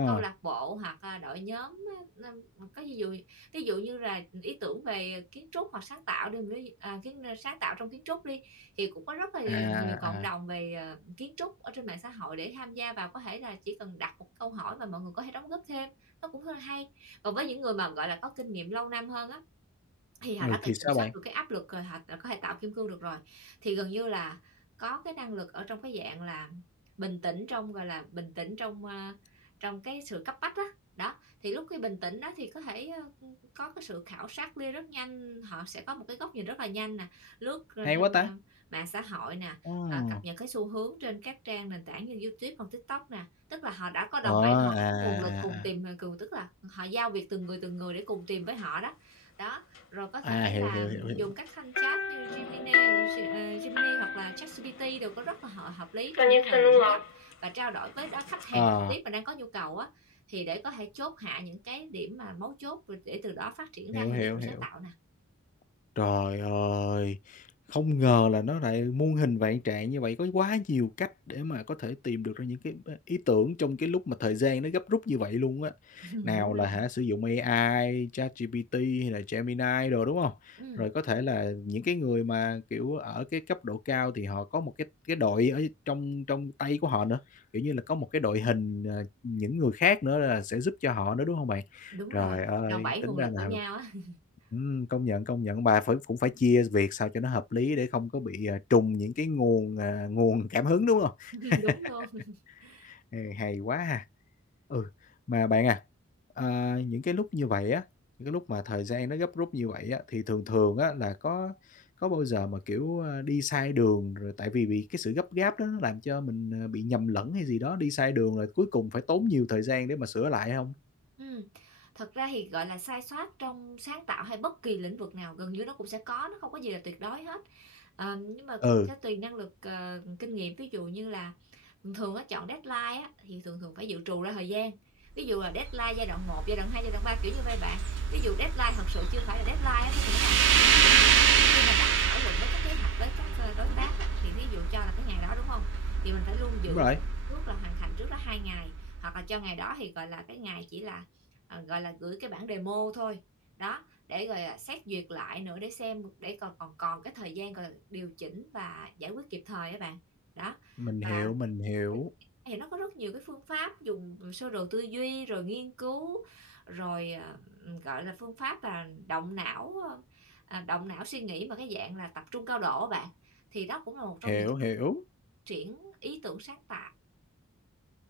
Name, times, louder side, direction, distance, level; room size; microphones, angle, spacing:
voice 1, 0.0-14.1 14.4-15.9 16.3-19.4 20.2-24.4 24.8-26.6 27.0-38.4 38.7-59.9 60.3-64.9 76.0-76.8 80.6-80.9 91.9-94.2 101.3-102.9 121.2-128.6 128.9-134.8 135.2-140.6 141.5-146.9 147.3-151.0 151.5-153.2 153.6-153.8 154.1-160.0 160.4-161.3 161.9-162.0 162.4-173.1 173.5-174.5 175.5-176.9, right 3 dB, 90° right, 1.6 m, -37 dB
voice 2, 9.5-10.3 20.4-21.1 37.8-38.3 39.6-40.2 44.2-45.6 50.2-51.2 58.5-58.9 63.9-64.7 66.0-84.7 85.1-87.2 87.5-93.6 94.5-101.6 102.8-104.0 104.7-104.9 105.3-105.8 106.4-107.8 108.2-120.7 128.6-128.9 146.7-147.0 160.8-162.1 174.2-175.0, left 5 dB, 35° left, 0.3 m, -29 dB
sound 1, 51.8-55.0 55.2-55.3 56.1-57.0 58.0-58.4, left 6 dB, 65° left, 0.9 m, -26 dB
sound 2, 135.3-149.4, right 6 dB, 55° right, 0.5 m, -27 dB
5.3 x 2.3 x 3.1 m
head